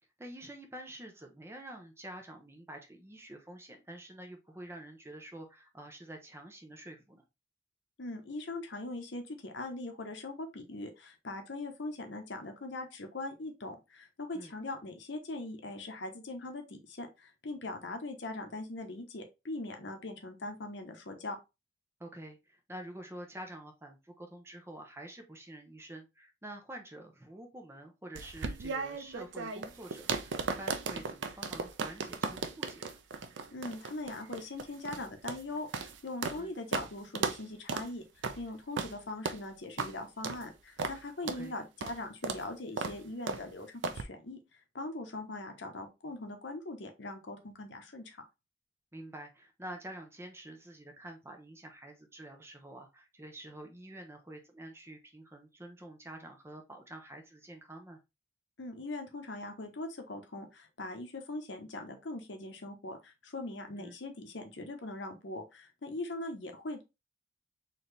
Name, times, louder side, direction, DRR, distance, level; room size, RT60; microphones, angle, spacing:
voice 1, 0.2-7.2 14.3-14.6 22.0-33.0 36.3-36.5 41.2-41.5 48.9-58.0 63.8-64.0, right 1 dB, 15° right, 3 dB, 0.7 m, -48 dB
voice 2, 8.0-21.4 33.5-38.0 38.3-44.4 44.7-48.2 58.6-66.8, left 2 dB, 75° left, 5 dB, 0.9 m, -41 dB
sound 1, 28.1-36.4 36.7-36.9 37.1-37.4 37.7-37.9 38.2-38.4 38.8-38.9 39.2-39.4 39.8-39.9 40.2-40.4 40.8-41.0 41.3-41.4 41.8-42.0 42.2-42.4 42.8-43.0 43.3-43.4 43.8-44.0, right 4 dB, 85° right, 0.5 m, -36 dB
4.2 x 2.8 x 3.2 m, 0.25 s
head